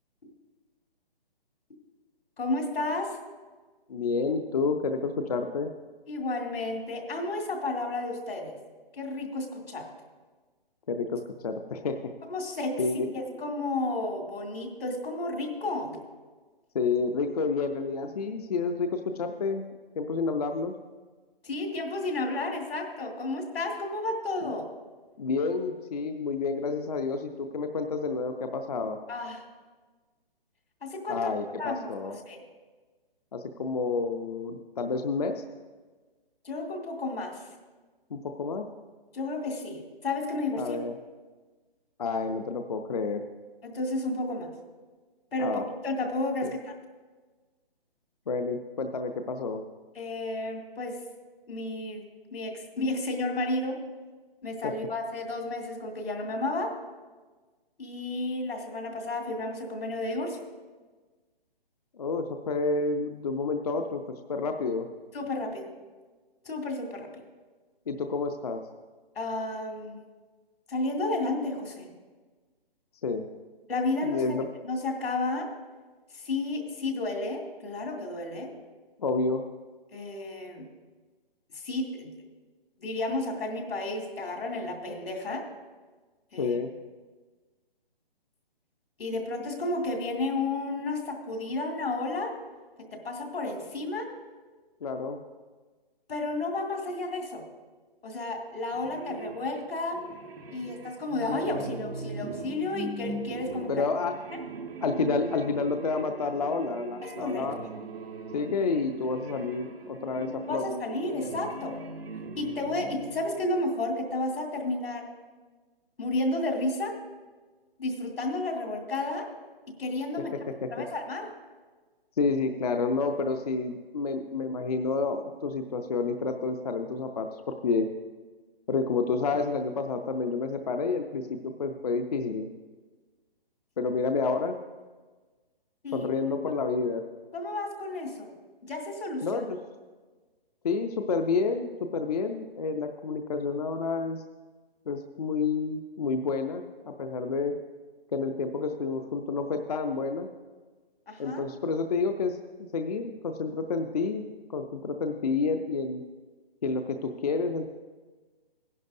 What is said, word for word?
¿Cómo estás? Bien, ¿tú? Qué rico escucharte. Igualmente, amo esa palabra de ustedes. Qué rico escucharte. Qué rico escucharte. Como sexy, es Sí, como bonito, es como rico. sí, rico y en realidad sí, sí es rico escucharte. Tiempo sin hablarnos. Sí, tiempo sin hablar, exacto. ¿Cómo estás? ¿Cómo va todo? Bien, sí, muy bien, gracias a Dios. ¿Y tú qué me cuentas de nuevo? ¿Qué ha pasado? Ah, ¿hace cuánto no Ay, ¿qué hablamos, pasó? José? Hace como tal vez un mes, Yo creo que un poco más. un poco más. Yo creo que sí. ¿Sabes que me divorcié? Ay, ay, no te lo puedo creer. Entonces un poco más. Pero Ah, poquito, tampoco crees que sí. tanto. Bueno, y cuéntame qué pasó. Eh, pues mi, mi ex, mi ex señor marido me salió hace dos meses con que ya no me amaba y la semana pasada firmamos el convenio de divorcio. Oh, eso fue de un momento a otro, fue súper rápido. Súper rápido, súper, súper rápido. ¿Y tú cómo estás? Am, Saliendo adelante, José. Sí. La vida no Y es se, lo no se acaba. Sí, sí duele, claro que duele. obvio. Eh, sí, diríamos acá en mi país, te agarran en la pendeja. eh, Sí. Y de pronto es como que viene una sacudida, una ola que te pasa por encima, Claro, pero no va más allá de eso. O sea, la ola te revuelca y estás como de, ay, auxilio, auxilio, auxilio, y que quieres como que... pero a- al final, al final no te va a matar la ola, la, Es la ola correcto. sigue y tú vas a salir otra vez a Vas a flote. salir, exacto. Y te voy, y ¿sabes qué es lo mejor? Que te vas a terminar muriendo de risa, disfrutando la revolcada y queriendo meterte otra vez al mar. Sí, sí, claro, no, pero sí me, me imagino tu situación y trato de estar en tus zapatos porque, porque como tú sabes, el año pasado también yo me separé y al principio pues fue difícil, pero mírame ahora, Sí. sonriendo por la vida. ¿Cómo vas con eso? ¿Ya se No, solucionó? yo sí, súper bien, súper bien. Eh, la comunicación ahora es, es muy, muy buena, a pesar de que en el tiempo que estuvimos juntos no fue tan buena. Ajá. Entonces, por eso te digo que es seguir, concéntrate en ti, concéntrate en ti y en, y en, y en lo que tú quieres, en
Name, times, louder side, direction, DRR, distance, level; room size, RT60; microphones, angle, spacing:
voice 1, 2.4-3.2 6.1-8.6 8.9-9.9 12.3-12.8 13.1-16.0 21.4-24.7 29.1-29.4 30.8-31.3 31.6-32.4 36.4-37.5 39.1-40.8 43.6-44.5 45.3-46.7 49.9-51.0 51.5-53.8 54.4-56.7 57.8-60.4 65.1-65.7 66.4-67.2 69.2-70.0 70.7-71.9 73.7-75.5 76.1-78.5 79.9-80.7 81.5-82.1 82.8-85.4 86.3-86.6 89.0-92.3 92.9-94.1 96.1-97.4 98.0-100.0 100.5-103.7 104.3-104.4 107.0-107.7 110.5-111.8 112.4-115.1 116.0-116.9 117.8-119.3 119.8-120.3 120.7-121.3 135.8-136.1 137.3-138.3 138.6-139.4 151.1-151.4, left 2 dB, 80° left, 1 dB, 2.4 m, -32 dB
voice 2, 3.9-5.7 10.9-12.1 12.8-13.1 16.7-19.6 20.0-20.7 24.4-24.5 25.2-29.0 31.1-32.2 33.3-35.4 38.1-38.7 40.6-40.9 42.0-43.2 45.4-45.6 46.4-46.5 48.3-49.6 54.6-54.7 62.0-64.0 64.3-64.9 67.9-68.6 73.0-73.3 74.0-74.5 79.0-79.4 86.4-86.7 94.8-95.2 103.7-104.1 104.8-107.6 108.3-110.6 120.6-120.8 122.2-127.9 128.7-132.5 133.8-134.6 135.9-137.0 139.2-139.6 140.6-144.2 144.9-147.5 148.1-150.3 151.2-152.4 152.7-154.2 154.5-156.0 156.6-157.7, left 4 dB, 40° left, 5 dB, 0.5 m, -29 dB
sound 1, 98.7-113.3, right 3 dB, 90° right, 1.3 m, -40 dB
16.5 x 11.0 x 2.6 m, 1.3 s
hypercardioid pair, 160°, 30 cm